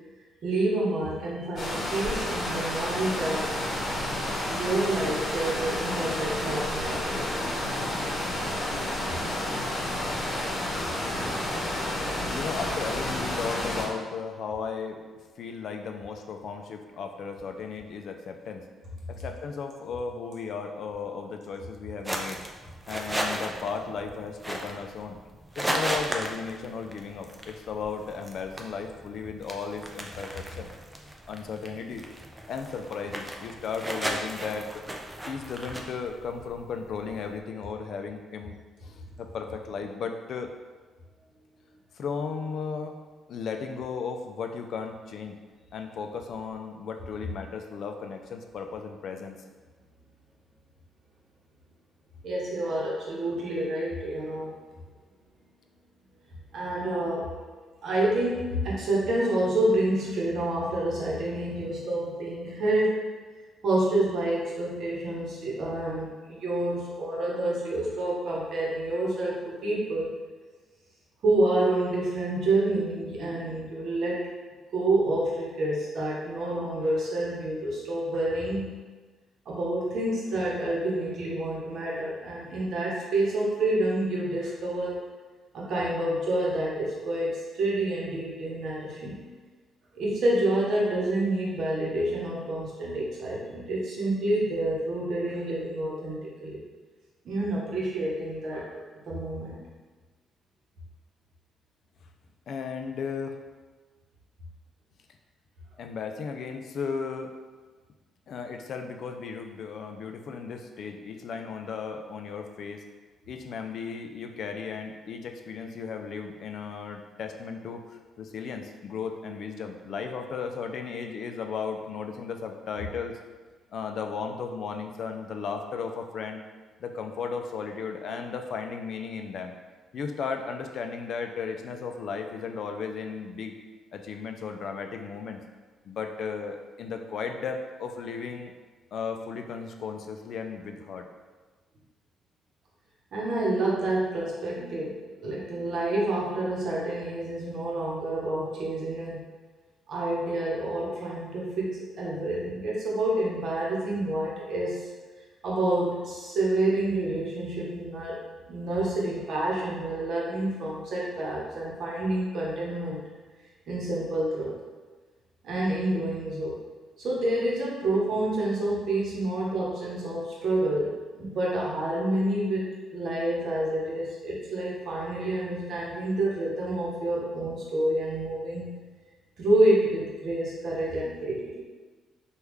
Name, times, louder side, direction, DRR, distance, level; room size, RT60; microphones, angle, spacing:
voice 1, 0.4-3.5 4.5-7.3 52.2-54.6 56.5-57.4 57.8-63.1 63.6-70.1 71.2-74.2 74.7-78.7 79.5-85.0 85.5-89.3 89.9-96.6 97.2-98.7 99.0-99.6 143.1-149.2 149.9-154.9 155.4-158.2 158.4-163.0 163.7-164.5 165.4-166.6 167.0-178.8 179.4-181.6, right 1 dB, 65° right, -4 dB, 0.9 m, -28 dB
sound 1, 1.6-13.9, left 1 dB, 45° left, 0.8 m, -30 dB
voice 2, 11.8-15.0 15.4-18.7 19.1-22.4 22.9-25.2 25.6-30.7 31.3-32.0 32.5-34.8 35.3-38.5 38.8-40.5 42.0-42.9 43.3-45.4 45.7-49.4 102.5-103.4 105.8-107.3 108.3-112.8 113.3-123.2 123.7-126.4 126.8-129.5 129.9-133.5 133.9-135.4 135.9-138.5 138.9-141.1, left 5 dB, 65° left, 5 dB, 0.3 m, -35 dB
sound 2, 22.0-37.4, right 1 dB, 10° right, 0.4 m, -36 dB
3.4 x 2.3 x 3.1 m, 1.3 s
cardioid pair, 90°, 0 cm